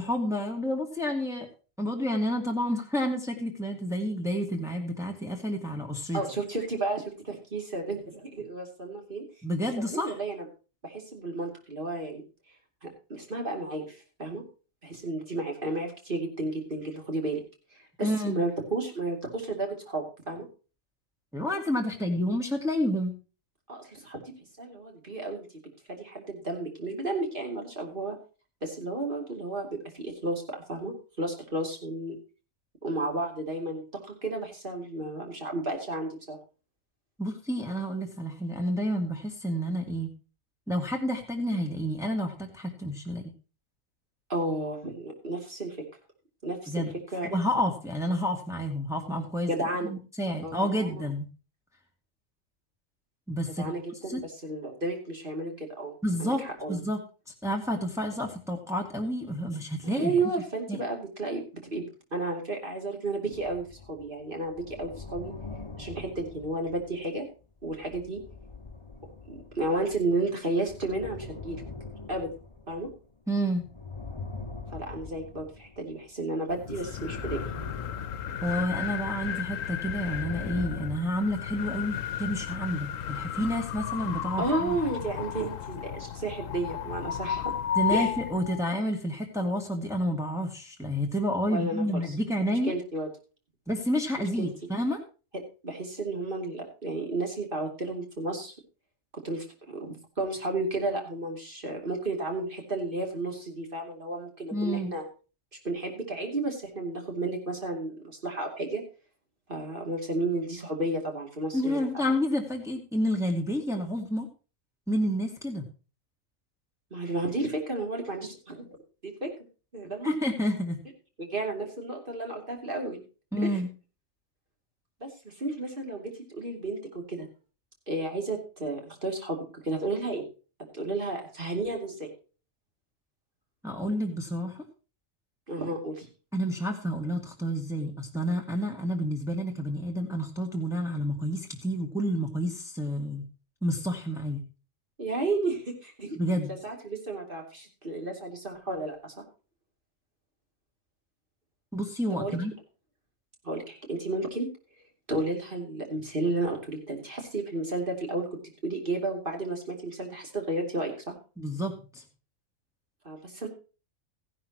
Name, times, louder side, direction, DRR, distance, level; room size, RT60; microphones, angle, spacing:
voice 1, 0.0-1.5 1.8-6.2 9.4-10.2 18.0-18.4 21.3-23.1 37.2-40.1 40.7-43.2 46.7-46.9 47.3-49.5 49.8-51.3 53.3-53.7 54.1-54.2 56.0-56.4 56.7-57.0 57.4-60.2 60.7-60.8 73.3-73.7 78.4-84.8 87.8-92.7 93.7-95.0 104.5-104.9 111.5-114.3 114.9-115.6 120.0-120.8 123.3-123.7 133.6-134.6 136.3-143.2 143.6-144.4 146.2-146.5 151.7-152.5 161.4-162.0, equal, ahead, 1 dB, 2.0 m, -29 dB
voice 2, 6.1-9.2 9.8-10.5 10.8-12.2 12.8-14.4 14.8-17.4 17.7-20.5 23.7-25.5 25.9-28.2 28.6-32.1 32.8-36.4 44.3-45.8 46.4-46.9 47.1-47.3 49.5-49.9 50.4-51.0 53.6-56.8 59.8-61.4 61.7-61.8 62.1-65.3 65.8-67.2 67.6-68.2 69.3-71.6 72.1-72.3 72.7-72.9 74.7-77.4 84.4-87.6 87.9-88.1 91.5-92.1 92.6-93.1 94.4-94.5 95.6-98.5 99.2-105.1 105.6-108.8 109.5-112.2 116.9-118.7 119.0-119.3 119.7-120.2 121.2-123.0 123.4-123.6 125.0-127.3 127.9-130.2 130.7-132.1 135.5-136.1 145.0-146.2 146.5-149.2 152.1-152.4 153.4-154.5 155.1-158.3 158.6-161.1 163.0-163.5, right 2 dB, 40° right, 2 dB, 3.0 m, -32 dB
Iron Lung, 63.3-64.1 64.3-67.2 67.6-70.2 70.5-73.2 73.6-76.1 76.6-79.2 79.7-81.0, left 3 dB, 20° left, 1.7 m, -42 dB
sound 1, 76.5-88.6, left 9 dB, 80° left, 1.1 m, -34 dB
15.0 x 11.5 x 3.0 m, 0.34 s
omnidirectional pair, 1.3 m